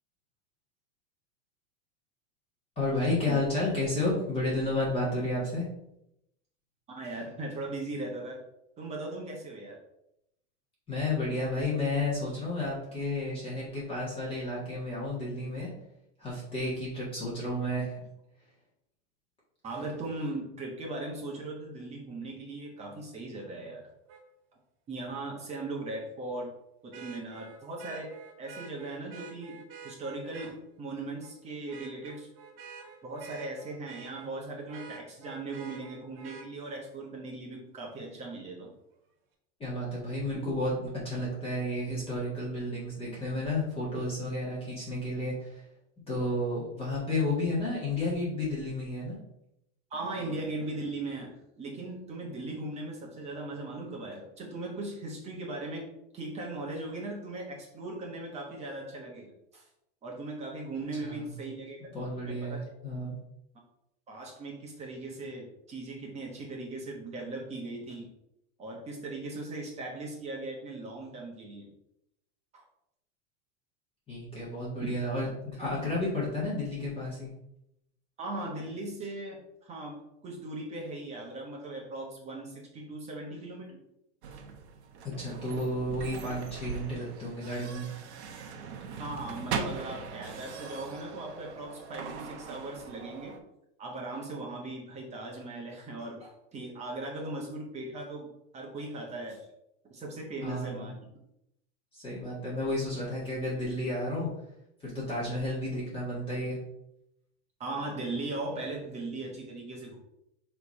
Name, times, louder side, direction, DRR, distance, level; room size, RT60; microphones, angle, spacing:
voice 1, 2.8-5.7 10.9-15.7 16.2-18.0 39.6-45.6 46.1-49.2 61.0-61.4 61.8-63.2 74.1-77.3 85.0-87.9 100.4-101.0 101.9-104.3 104.8-106.6, left 1 dB, 15° left, -7 dB, 2.0 m, -32 dB
voice 2, 6.9-8.4 8.8-9.8 19.6-23.9 24.9-26.5 26.8-28.1 28.4-32.3 33.0-38.7 40.3-40.4 49.9-55.9 56.1-59.6 60.0-61.8 62.5-62.6 64.1-68.1 68.6-71.7 72.5-72.6 78.2-83.8 89.0-93.4 93.8-99.5 99.9-101.1 107.6-110.0, right 2 dB, 20° right, -1 dB, 1.1 m, -38 dB
Vehicle horn car horn honking, 24.1-24.2 26.9-30.6 31.1-31.3 31.7-34.3 34.7-36.5 38.3-38.4, right 6 dB, 50° right, 1.5 m, -48 dB
sound 1, 84.2-93.4, right 5 dB, 65° right, 1.1 m, -40 dB
6.8 x 3.3 x 4.2 m, 0.82 s
supercardioid pair, 165°, 35 cm